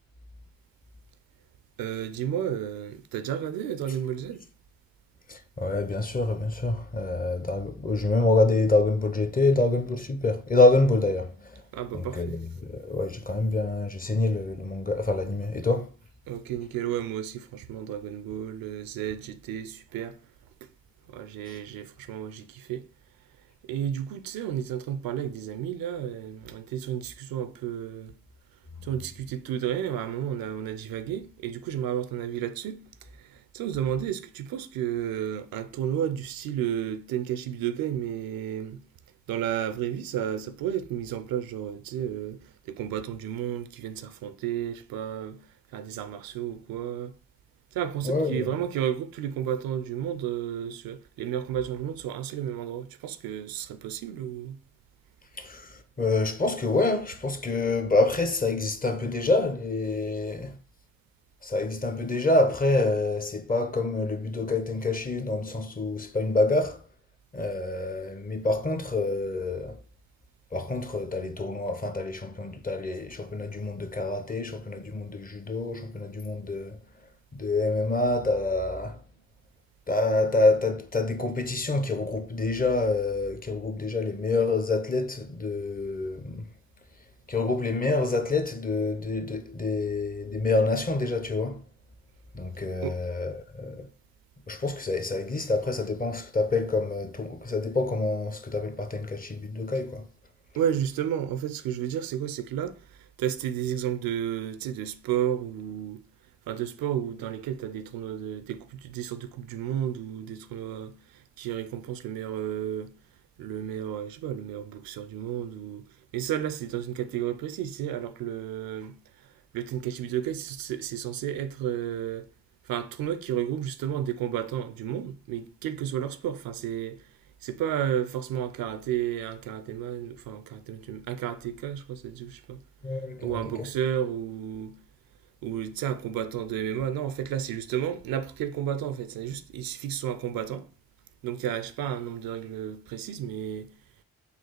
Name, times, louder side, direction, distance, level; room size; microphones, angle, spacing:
voice 1, 1.8-4.4 11.7-12.4 16.3-20.2 20.6-20.7 21.1-22.9 23.7-28.1 28.8-32.8 33.2-38.8 39.3-45.4 45.7-47.1 47.7-54.6 92.8-93.0 100.5-102.8 103.2-106.0 106.5-112.9 113.4-115.8 116.1-118.9 119.5-122.3 122.7-127.0 127.4-132.6 133.2-134.7 135.4-140.7 141.2-143.7, right 10 dB, 80° right, 0.5 m, -32 dB
voice 2, 5.3-11.6 11.9-15.9 21.5-21.6 48.0-48.6 55.4-60.6 61.4-66.8 67.3-69.8 70.5-76.8 77.3-79.0 79.9-86.5 87.3-91.6 92.3-93.9 94.5-100.1 132.8-133.7, left 2 dB, 25° left, 0.7 m, -27 dB
4.0 x 2.4 x 4.4 m
supercardioid pair, 45°, 35 cm